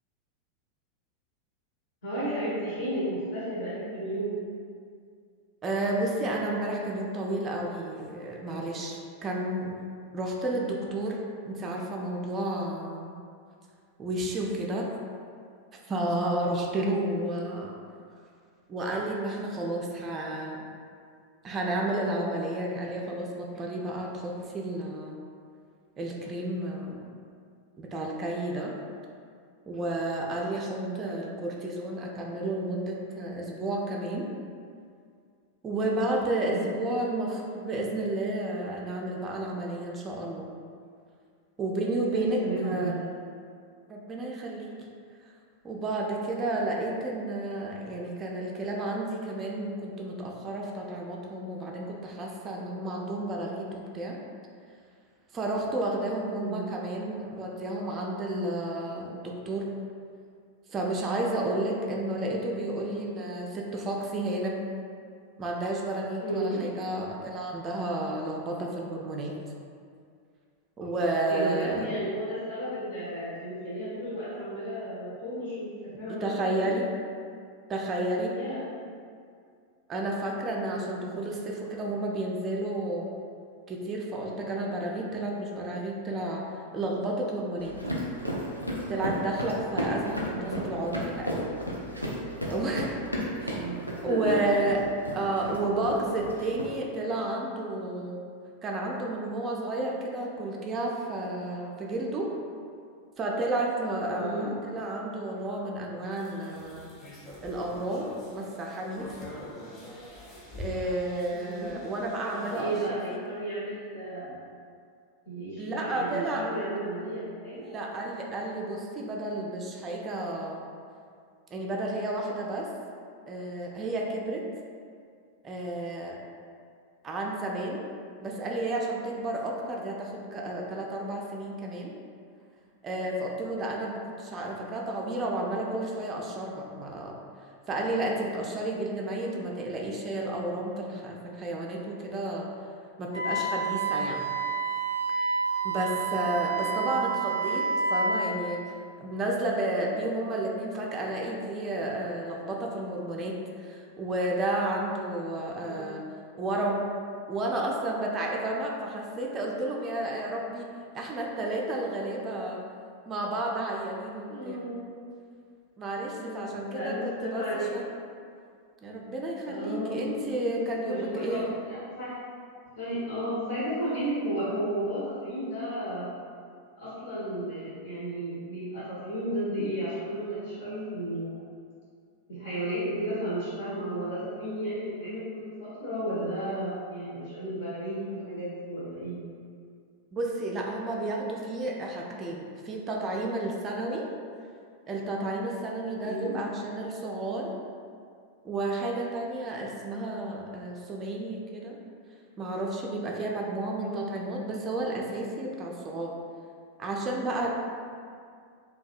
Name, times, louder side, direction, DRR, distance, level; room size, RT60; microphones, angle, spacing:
voice 1, 2.0-4.4 30.6-31.0 36.4-36.7 42.1-42.9 56.3-56.6 62.1-62.3 66.2-66.6 71.3-76.6 78.3-78.7 80.3-81.3 90.3-90.7 93.6-94.6 95.2-95.3 104.1-104.5 111.3-111.8 112.3-114.4 115.3-117.7 139.0-139.5 146.5-147.1 155.6-156.0 164.3-164.8 166.1-167.9 169.5-170.1 170.4-172.1 172.8-176.1 176.8-181.3 182.3-189.2 196.0-196.3 203.8-204.0, right 1 dB, 60° left, -9 dB, 0.7 m, -34 dB
voice 2, 5.6-9.7 10.1-13.2 14.0-14.9 15.7-17.7 18.7-20.6 21.4-25.2 26.0-27.0 27.8-28.7 29.7-34.3 35.6-40.5 41.6-42.9 43.9-44.8 45.6-53.7 53.9-54.2 55.3-59.7 60.7-64.6 65.4-69.3 70.8-72.0 76.1-76.9 77.7-78.4 79.9-83.1 83.7-86.4 86.7-87.8 88.9-91.4 92.5-92.9 93.4-93.7 94.0-94.8 95.1-98.2 98.6-102.3 103.2-106.9 107.4-109.1 110.6-113.0 115.6-116.5 117.6-120.6 121.5-122.7 123.3-124.5 125.4-126.2 127.0-127.9 128.2-131.9 132.8-137.1 137.7-142.5 143.0-144.2 145.6-156.0 156.4-156.9 157.3-160.7 160.9-162.6 163.1-164.6 165.8-167.5 167.7-167.8 168.8-171.5 190.1-194.1 194.9-197.5 198.4-201.8 202.4-206.1 206.8-207.5, right 1 dB, 25° right, -1 dB, 0.3 m, -31 dB
sound 1, 87.6-96.6, equal, 90° left, 0.3 m, -34 dB
sound 2, 106.1-112.8, left 1 dB, 20° left, 0.6 m, -44 dB
Wind instrument woodwind instrument, 143.1-148.2, right 4 dB, 90° right, 0.4 m, -29 dB
2.6 x 2.1 x 2.4 m, 2.2 s
figure-of-eight pair, 90°, 0 cm